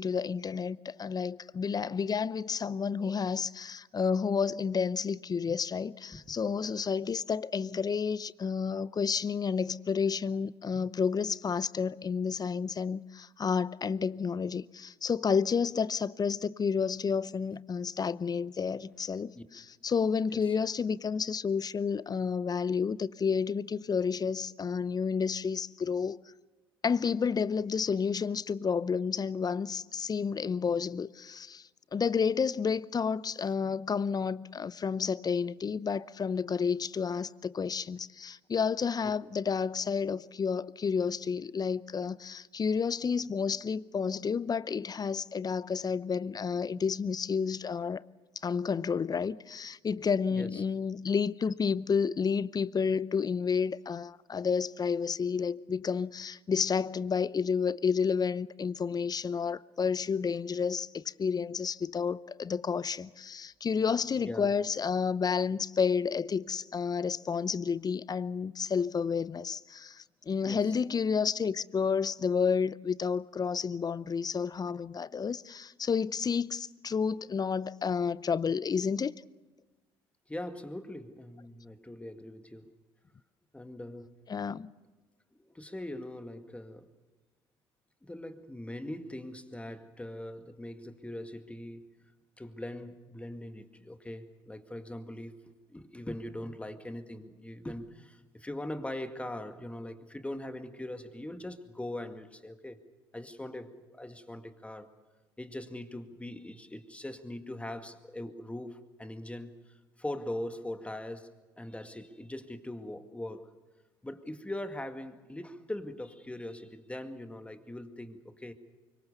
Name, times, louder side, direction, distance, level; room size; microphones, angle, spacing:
voice 1, 0.0-26.2 26.8-48.0 48.4-79.2 84.3-84.7, left 6 dB, 30° left, 0.7 m, -30 dB
voice 2, 50.3-50.6 64.2-64.5 67.1-67.2 70.4-70.7 80.3-82.7 83.5-84.1 85.4-86.9 88.0-91.9 92.4-102.8 103.1-104.9 105.4-109.5 110.0-113.5 114.0-118.5, left 1 dB, 10° left, 2.1 m, -41 dB
25.0 x 23.0 x 6.9 m
hypercardioid pair, 60°, 13 cm